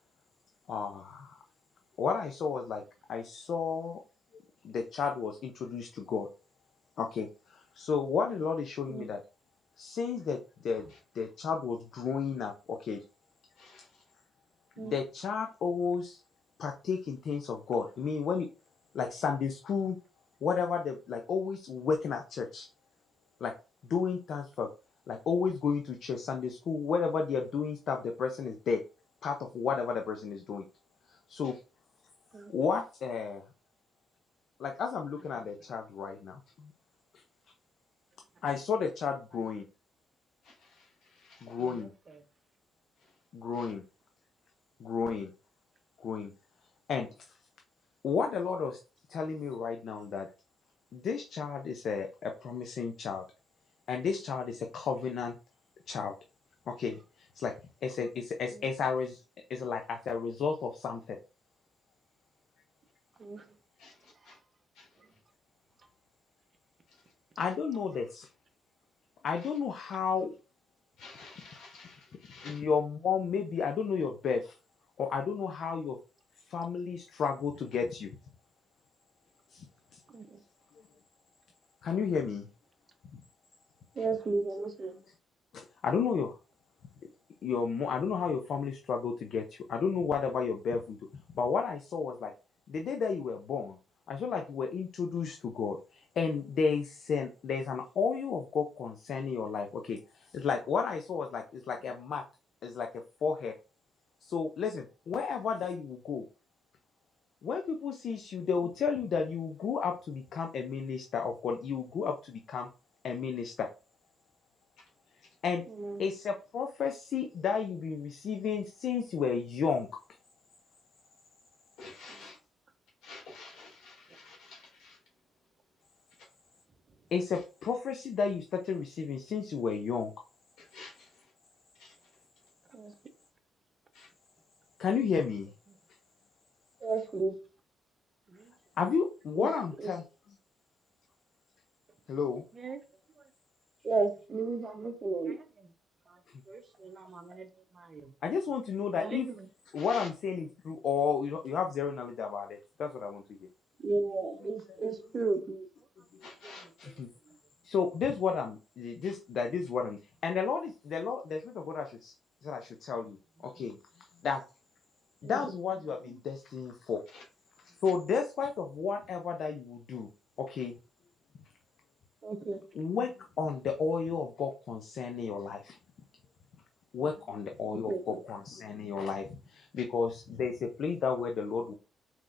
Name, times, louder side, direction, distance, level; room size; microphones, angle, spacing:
voice 1, 0.7-1.4 2.0-2.8 3.1-4.0 4.6-6.3 7.0-9.2 9.8-13.0 14.8-16.2 16.6-18.5 18.9-20.0 20.4-22.7 23.4-23.5 23.9-24.7 25.1-28.8 29.2-30.6 31.1-31.6 32.5-33.4 34.6-36.7 38.4-39.6 41.4-41.9 43.3-43.8 44.8-45.3 46.0-46.3 46.9-47.3 48.0-48.8 49.1-50.3 50.9-53.2 53.9-55.3 55.9-56.1 56.7-57.5 57.8-59.2 59.5-61.2 67.4-68.3 69.2-70.3 72.4-74.5 75.0-76.0 76.5-78.1 79.5-79.7 81.8-82.5 83.1-83.2 85.5-86.4 87.4-91.0 91.3-92.3 92.7-93.8 94.1-102.2 102.6-102.9 103.2-103.5 104.2-106.2 107.4-112.7 113.0-113.7 115.4-115.7 116.0-119.9 122.2-122.3 127.1-130.1 134.8-135.5 138.8-140.0 142.1-142.4 148.2-149.3 149.7-153.5 157.0-157.1 157.6-162.1 162.4-163.2 163.5-164.4 165.2-167.0 167.6-170.1 170.5-170.8 172.8-175.8 176.9-181.7, left 6 dB, 65° left, 0.6 m, -32 dB
voice 2, 40.4-41.5 43.6-43.7 63.8-64.4 64.8-64.9 71.0-72.6 121.8-122.4 123.0-125.0 130.7-131.0 131.8-131.9 133.9-134.1 149.7-150.1 156.2-156.9 159.0-159.1 167.1-167.2, left 3 dB, 90° left, 2.5 m, -50 dB
voice 3, 83.9-85.0 115.7-116.0 122.1-122.2 132.7-132.9 136.8-137.4 138.3-138.5 139.3-139.5 139.8-139.9 142.5-142.8 143.2-143.3 143.8-145.7 146.1-146.2 146.5-148.1 148.9-149.5 153.8-155.7 156.4-157.0 163.6-163.7 165.2-165.4 166.1-166.2 172.2-172.6 177.6-178.2, right 3 dB, 40° right, 0.9 m, -35 dB
4.4 x 4.0 x 2.6 m
cardioid pair, 90°, 0 cm